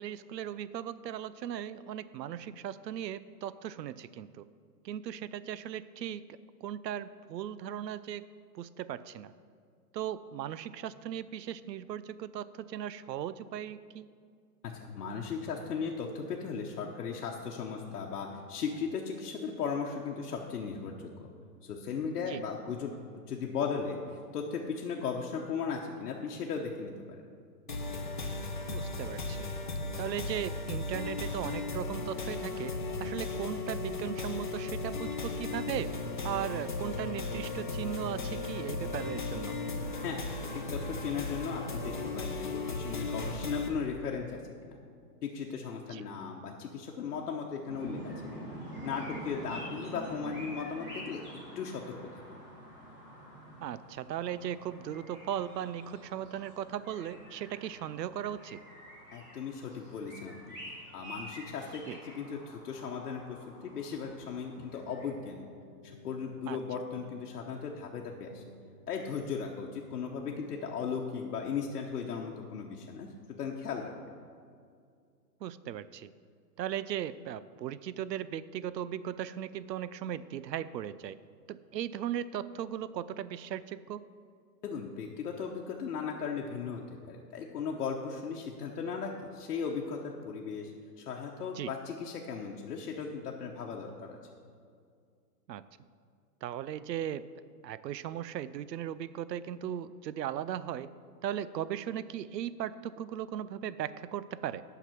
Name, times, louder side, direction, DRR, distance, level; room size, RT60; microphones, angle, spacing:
voice 1, 0.0-4.5 4.8-6.2 6.6-8.2 8.5-9.3 9.9-14.1 22.2-22.4 28.7-29.5 30.0-32.7 33.0-35.9 36.2-39.6 45.9-46.0 53.6-58.6 61.9-62.0 66.5-66.6 75.4-76.1 76.6-81.2 81.5-84.0 91.5-91.7 95.5-95.6 96.4-97.2 97.6-100.9 101.2-104.6, right 10 dB, 80° right, 16 dB, 0.6 m, -37 dB
voice 2, 14.6-20.9 21.2-21.3 21.6-24.0 24.3-27.3 40.0-44.7 45.2-48.5 48.8-51.2 51.5-52.0 52.3-52.4 59.1-60.6 60.9-65.4 65.8-68.4 68.9-74.2 84.6-86.8 87.1-90.7 91.0-94.2, left 6 dB, 70° left, -1 dB, 1.0 m, -37 dB
sound 1, 27.7-43.7, left 3 dB, 35° left, 0.4 m, -36 dB
sound 2, 47.7-65.1, equal, 10° right, 0.8 m, -47 dB
sound 3, 64.8-71.9, left 1 dB, 40° right, 1.3 m, -57 dB
9.2 x 5.9 x 5.8 m, 2.2 s
hypercardioid pair, 170°, 49 cm